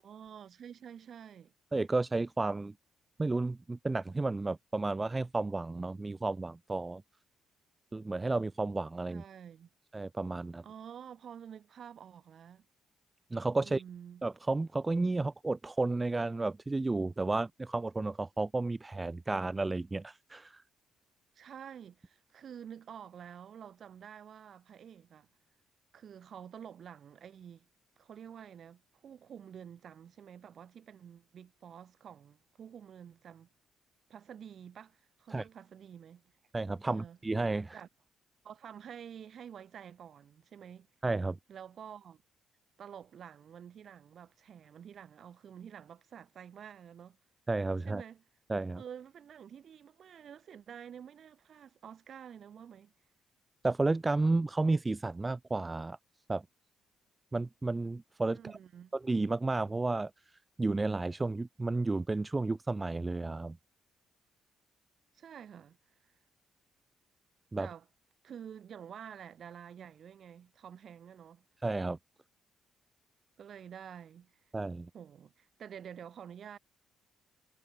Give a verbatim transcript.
อ๋อใช่ใช่ใช่พระเอกก็ใช้ความไม่รู้มันเป็นหนังที่มันแบบประมาณว่าให้ความหวังเนาะมีความหวังต่อเหมือนให้เรามีความหวังอะไรอย่างใช่เงี้ยใช่ประมาณนั้นอ๋อพอจะนึกภาพออกแล้วแล้วเขาก็อืใช้มแบบเขาเขาก็เงียบเขาก็อดทนในการแบบที่จะอยู่แต่ว่าในความอดทนของเขาเขาก็มีแผนการอะไรอย่างเงี้ยใช่คือนึกออกแล้วเราจำได้ว่าพระเอกอะคือเขาตลบหลังไอ้เขาเรียกว่าไงนะผู้คุมเรือนจำใช่ไหมแบบว่าที่เป็นบิ๊กบอสของผู้คุมเรือนจำพัสดีปะเขาเรียกพัใช่สดีไหมใช่ครับเออทำดีให้แบบเขาทำให้ให้ไว้ใจก่อนใช่ไหมใช่ครับแล้วก็ตลบหลังมันที่หลังแบบแฉมันที่หลังเอาคืนมันที่หลังแบบสะใจมากอะเนาะใช่ครับใช่ใช่ไหม ใช่ครับ เออมันเป็นหนังที่ดีมากๆเลยแล้วเสียดายเนี่ยไม่น่าพลาดออสการ์เลยนะว่าไหมแต่ Forrest Gump เขามีสีสันมากกว่าแบบมันมัน อื Forrest Gump ก็มดีมากๆเพราะว่าอยู่ในหลายช่วงยุคมันอยู่เป็นช่วงยุคสมัยเลยอะครับใช่ค่ะแต่แบบคืออย่างว่าแหละดาราใหญ่ด้วยไงทอมแฮงก์อะเนาะใช่ครับก็เลยได้ใช่โหแต่เดี๋ยวเดี๋ยวเดี๋ยวขออนุญาต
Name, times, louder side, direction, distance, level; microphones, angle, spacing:
voice 1, 0.0-1.5 9.1-9.7 10.6-12.7 13.6-14.2 21.3-25.3 25.9-27.7 28.0-33.5 34.1-36.2 36.8-37.2 37.7-37.9 38.4-40.9 41.5-42.2 42.8-47.2 47.8-48.2 48.8-52.9 58.3-59.0 65.1-65.8 66.0-66.1 67.6-67.9 68.2-71.4 73.4-74.3 74.9-76.6, right 8 dB, 50° right, 8.0 m, -49 dB
voice 2, 1.7-2.7 3.2-7.0 7.9-9.2 9.9-10.6 13.3-13.8 14.2-20.6 35.3-35.4 36.5-37.7 41.0-41.4 47.5-48.0 48.5-48.8 53.6-56.0 56.3-56.4 57.3-58.4 59.0-60.1 60.6-63.6 67.5-67.7 71.6-72.0 74.5-74.9, right 3 dB, 15° right, 0.4 m, -32 dB
cardioid pair, 140°, 0 cm